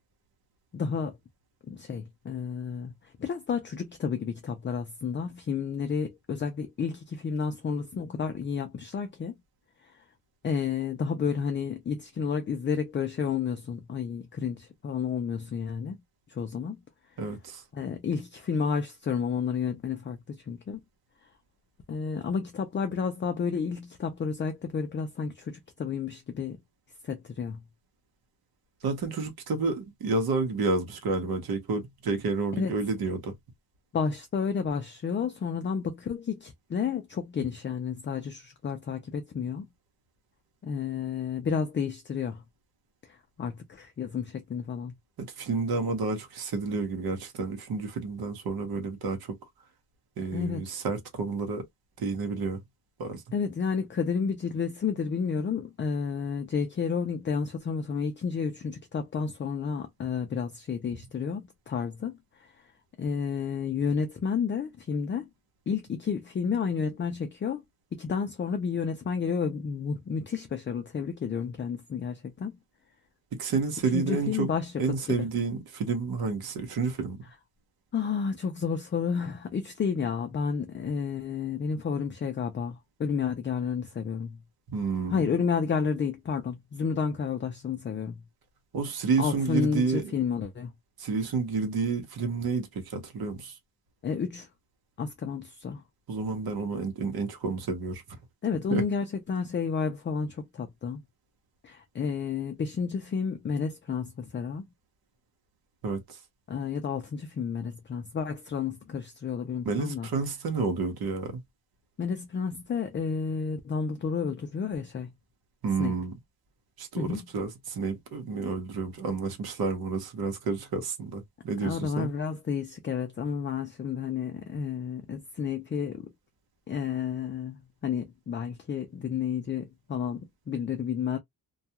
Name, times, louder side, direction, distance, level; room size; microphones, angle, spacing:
voice 1, 0.7-1.2 1.7-2.9 3.2-9.3 10.4-16.0 16.3-16.8 17.7-20.8 21.9-26.6 27.0-27.6 32.5-32.7 33.9-39.7 40.6-42.4 43.0-44.9 50.3-50.8 53.3-62.1 62.4-62.5 63.0-65.3 65.7-67.6 67.9-72.5 73.9-75.0 77.9-84.4 85.1-88.2 89.2-90.7 94.0-94.5 95.0-95.8 98.4-101.0 101.6-104.6 106.5-110.1 112.0-115.1 115.8-115.9 117.0-117.2 121.6-126.1 126.7-131.2, left 6 dB, 30° left, 0.4 m, -31 dB
voice 2, 17.2-17.6 28.8-33.3 45.2-49.4 50.2-51.6 52.0-52.6 53.0-53.2 73.3-74.5 74.8-77.2 84.7-85.2 88.7-90.2 91.0-93.6 96.1-98.2 98.7-98.8 105.8-106.2 109.6-111.4 115.6-116.1 116.8-122.1, right 4 dB, 70° right, 0.9 m, -30 dB
2.3 x 2.3 x 2.8 m
wide cardioid pair, 145°, 38 cm